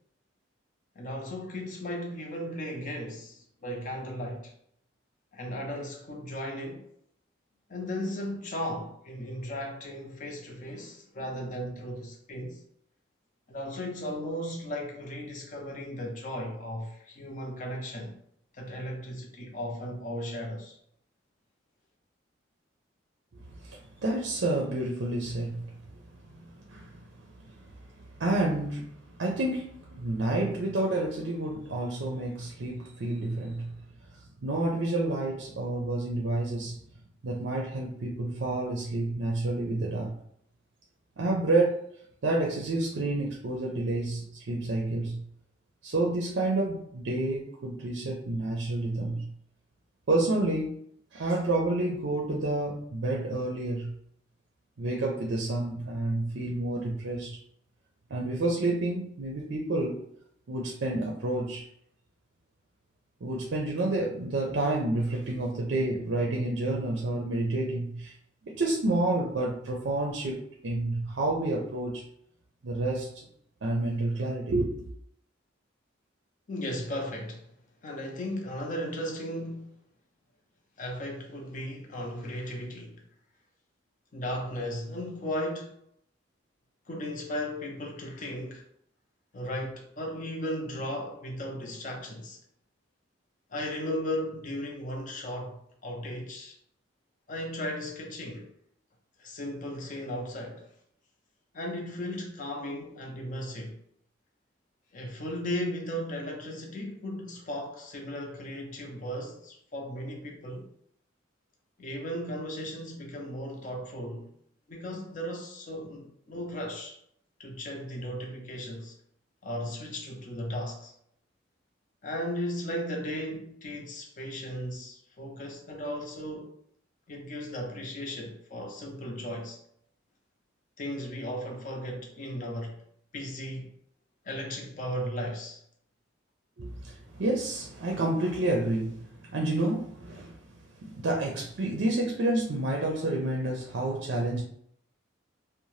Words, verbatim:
And also, kids might even play games by candlelight, and adults could join in. And there is a charm in interacting face to face rather than through the screens. And also, it's almost like rediscovering the joy of human connection that electricity often overshadows. That's uh, beautifully said. And I think night without electricity would also make sleep feel different. No artificial lights or buzzing devices that might help people fall asleep naturally with the dark. I have read that excessive screen exposure delays sleep cycles. So this kind of day could reset natural rhythms. Personally, I'd probably go to the bed earlier, wake up with the sun and feel more refreshed. And before sleeping, maybe people would spend approach would spend you know the, the time reflecting of the day, writing in journals or meditating. It's a small but profound shift in how we approach the rest and mental clarity. Yes, perfect. And I think another interesting effect would be on creativity. Darkness and quiet could inspire people to think, write, or even draw without distractions. I remember during one short outage, I tried sketching a simple scene outside, and it felt calming and immersive. A full day without electricity could spark similar creative bursts for many people. Even conversations become more thoughtful because there is so no rush to check the notifications or switch to, to the tasks. And it's like the day teaches patience, focus, and also it gives the appreciation for simple joys, things we often forget in our busy electric powered lives. Yes, I completely agree. And you know, the exp- this experience might also remind us how challenging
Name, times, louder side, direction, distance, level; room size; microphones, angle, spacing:
voice 1, 1.0-4.5 5.3-6.9 7.7-12.6 13.5-18.2 18.5-20.8 76.5-77.5 77.8-79.7 80.8-83.0 84.1-85.8 86.9-88.6 89.3-92.4 93.5-96.6 97.3-98.5 99.2-100.7 101.5-103.8 104.9-110.7 111.8-114.3 114.7-117.0 117.4-118.9 119.4-120.9 122.0-126.5 127.1-129.6 130.8-132.8 133.1-133.7 134.2-135.6, equal, 40° left, 0.6 m, -36 dB
voice 2, 23.4-25.7 26.1-33.7 34.1-36.8 37.2-40.2 41.2-41.8 42.2-45.2 45.8-49.3 50.1-50.7 51.1-53.9 54.8-57.4 58.1-60.0 60.5-61.7 63.2-68.1 68.4-72.0 72.6-73.3 73.6-74.9 136.6-144.4, right 2 dB, 70° right, 0.5 m, -29 dB
2.7 x 2.1 x 3.1 m
head